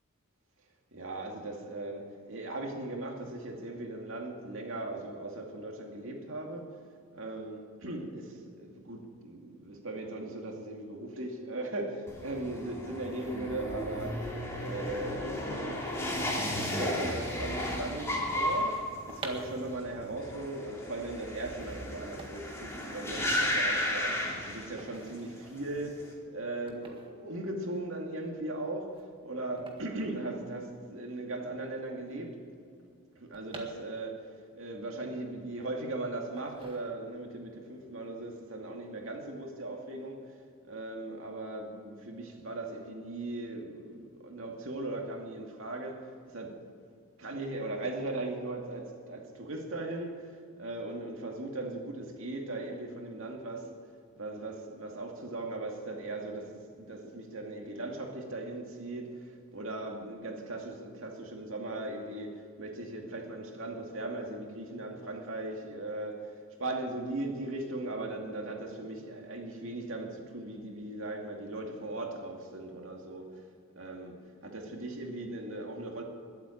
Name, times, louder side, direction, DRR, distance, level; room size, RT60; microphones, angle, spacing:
voice 1, 0.9-6.7 7.1-14.2 14.6-15.8 16.3-28.9 29.2-32.4 33.2-34.2 34.6-40.4 40.6-46.0 46.3-46.6 47.2-53.7 54.2-73.3 73.8-74.1 74.4-76.0, right 2 dB, 65° right, 1 dB, 2.4 m, -38 dB
sound 1, 12.1-25.2 25.4-26.0, left 1 dB, 15° left, 3.2 m, -34 dB
sound 2, 19.1-31.0 31.2-31.3 31.5-34.4 34.8-35.8 36.4-37.4 37.7-38.0, right 2 dB, 25° right, 1.7 m, -50 dB
21.5 x 8.3 x 7.3 m, 2.4 s
head